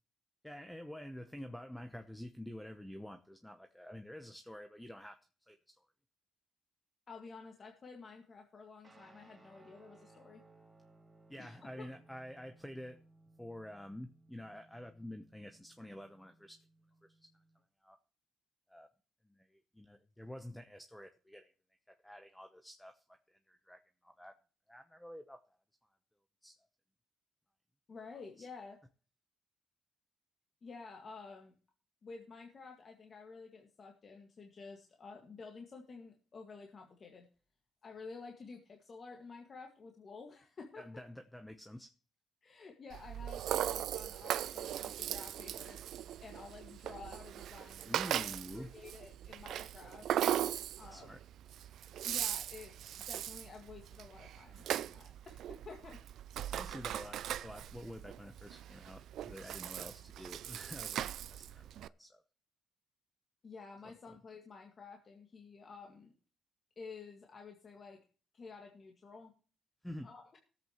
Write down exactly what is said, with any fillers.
Yeah, and, well, and the thing about Minecraft is you can do whatever you want. There's not like a, I mean, there is a story, but you don't have to play the story. I'll be honest, I played Minecraft for a long time. I had no idea there was a story. Yeah, I mean, I, I played it for, um, you know, I, I've been playing it since twenty eleven when it first when it first was kind of coming out. Uh, and they, you know, there wasn't a story at the beginning, and they kept adding all this stuff like the Ender Dragon and all that. And I'm not really about that. I just want to build stuff and mine. Right, yeah. Yeah, um, with Minecraft, I think I really get sucked into just uh, building something overly complicated. I really like to do pixel art in Minecraft with wool. that, that, that, that makes sense. Yeah, I have like, on graph paper, and I'll like draw out a design and create it in Minecraft. Um, Smart. Yeah, it definitely, I've wasted a lot of time doing that. I do that a lot. A lot. What was back when it first came out? I didn't know what else to do. I was messing around with that stuff. Yeah, my son plays Minecraft, and he um is, I would say, like chaotic neutral. um,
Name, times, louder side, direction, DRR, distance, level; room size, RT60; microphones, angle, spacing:
voice 1, 0.4-5.2 5.5-5.8 11.3-13.0 13.4-16.6 17.8-18.0 18.7-18.9 19.2-21.5 21.9-24.3 24.7-25.4 26.4-26.6 28.4-28.5 40.8-41.9 47.9-48.7 50.9-51.2 56.5-62.2 64.1-64.2 69.8-70.1, left 1 dB, 5° left, 8 dB, 0.9 m, -48 dB
voice 2, 7.1-10.4 11.4-12.0 27.9-28.8 30.6-31.5 32.0-37.3 37.8-40.9 42.4-45.8 46.2-48.3 48.5-50.1 50.8-51.1 52.0-52.8 53.1-56.0 63.4-66.1 66.8-68.0 68.3-69.3 70.0-70.2, left 4 dB, 45° left, 2 dB, 1.9 m, -51 dB
Guitar, 8.8-17.6, right 2 dB, 20° right, 2.8 m, -64 dB
Rattle (instrument), 42.9-61.9, right 11 dB, 75° right, 0.4 m, -39 dB
19.0 x 8.1 x 3.1 m, 0.39 s
cardioid pair, 90°, 0 cm